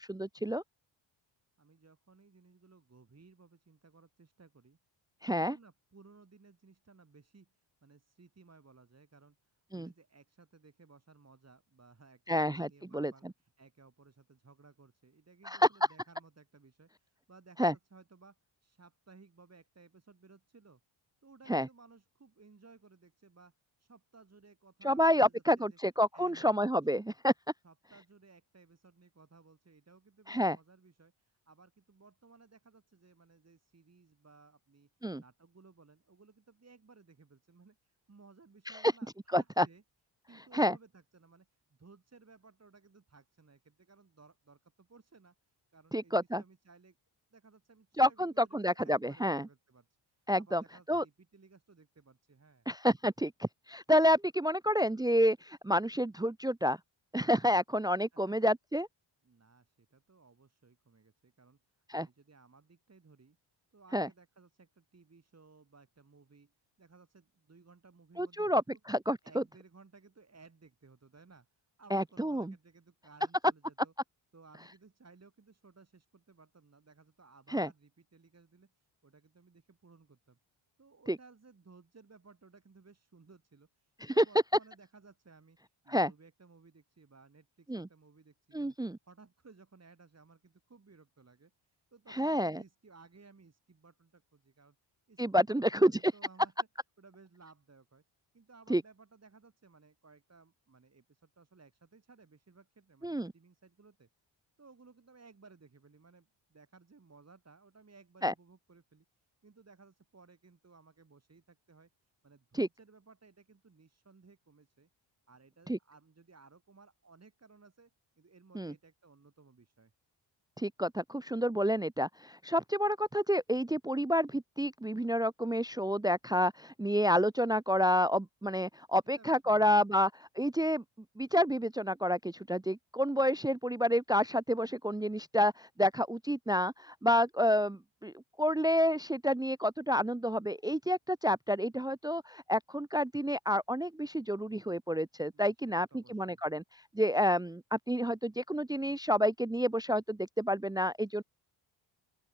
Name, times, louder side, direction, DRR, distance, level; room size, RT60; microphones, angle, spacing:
voice 1, 0.1-0.6 5.2-5.6 9.7-9.9 12.3-13.1 15.5-15.7 17.6-17.7 21.5-21.7 24.8-27.3 30.3-30.6 35.0-35.2 39.3-39.7 40.5-40.7 45.9-46.4 48.0-49.5 50.3-50.6 50.9-51.0 52.7-56.8 57.1-58.9 61.9-62.1 63.9-64.1 68.2-69.4 71.9-72.5 77.5-77.7 81.1-81.2 84.0-84.2 85.9-86.1 87.7-87.9 88.5-89.0 92.2-92.6 95.2-95.9 98.7-98.8 103.0-103.3 108.2-108.3 112.6-112.7 115.7-115.8 118.5-118.7 120.6-130.1 130.4-130.8 131.2-138.1 138.4-146.6 146.9-151.2, equal, 10° right, 0.5 m, -29 dB
voice 2, 1.6-4.8 5.3-20.8 21.2-25.8 26.1-26.5 27.6-34.9 35.2-39.8 40.3-45.3 45.7-47.0 47.3-49.9 50.4-52.7 58.1-58.4 59.2-61.6 61.9-63.4 63.7-66.5 66.8-68.8 69.2-71.5 71.8-73.9 74.3-80.4 80.8-88.8 89.0-94.8 95.1-96.5 97.0-98.0 98.3-104.1 104.6-111.9 112.2-114.9 115.3-117.9 118.2-119.9 129.0-129.7 145.3-146.4, right 4 dB, 30° right, 4.4 m, -60 dB
open air
cardioid pair, 75°, 48 cm